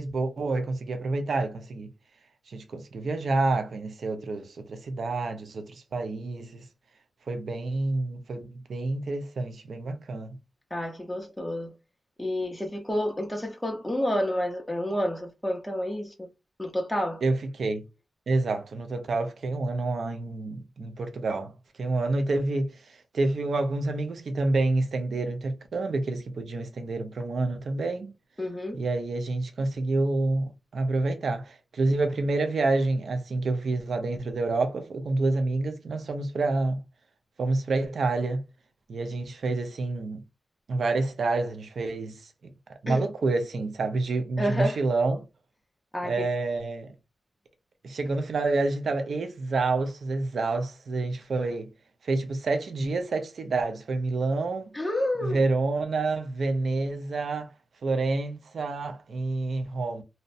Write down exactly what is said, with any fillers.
boa e consegui aproveitar, e consegui. A gente conseguiu viajar, conhecer outros, outras cidades, outros países. Foi bem, foi bem interessante, bem bacana. Ah, que gostoso. E você ficou, então você ficou um ano, mas é um ano, você ficou então, é isso? No total? Eu fiquei, exato, no total eu fiquei um ano lá em, em Portugal. Fiquei um ano e teve, teve alguns amigos que também estenderam o intercâmbio, aqueles que podiam estenderam para um ano também. Uhum. E aí a gente conseguiu aproveitar. Inclusive, a primeira viagem assim que eu fiz lá dentro da Europa foi com duas amigas que nós fomos para fomos para Itália. E a gente fez assim várias cidades, a gente fez uma loucura assim, sabe, de, de Aham. mochilão. Ah, que... É, chegou no final da viagem, a gente tava exaustos, exaustos. A gente foi, fez tipo sete dias, sete cidades. Foi Milão, Verona, Veneza, Florença e Roma.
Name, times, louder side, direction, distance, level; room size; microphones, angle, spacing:
voice 1, 0.0-1.9 2.5-6.6 7.3-10.4 17.2-17.8 18.3-21.5 21.8-28.1 28.7-36.8 37.4-38.4 38.9-40.2 40.7-42.2 42.8-45.2 46.0-46.9 47.8-51.7 52.0-54.7 55.2-57.5 57.8-60.0, right 3 dB, 70° right, 0.5 m, -28 dB
voice 2, 10.7-11.7 12.2-16.1 16.6-17.2 28.4-28.8 42.9-43.1 44.4-44.8 45.9-46.3 54.7-55.4, left 1 dB, 10° left, 0.5 m, -29 dB
2.7 x 2.1 x 2.4 m
wide cardioid pair, 105°, 0 cm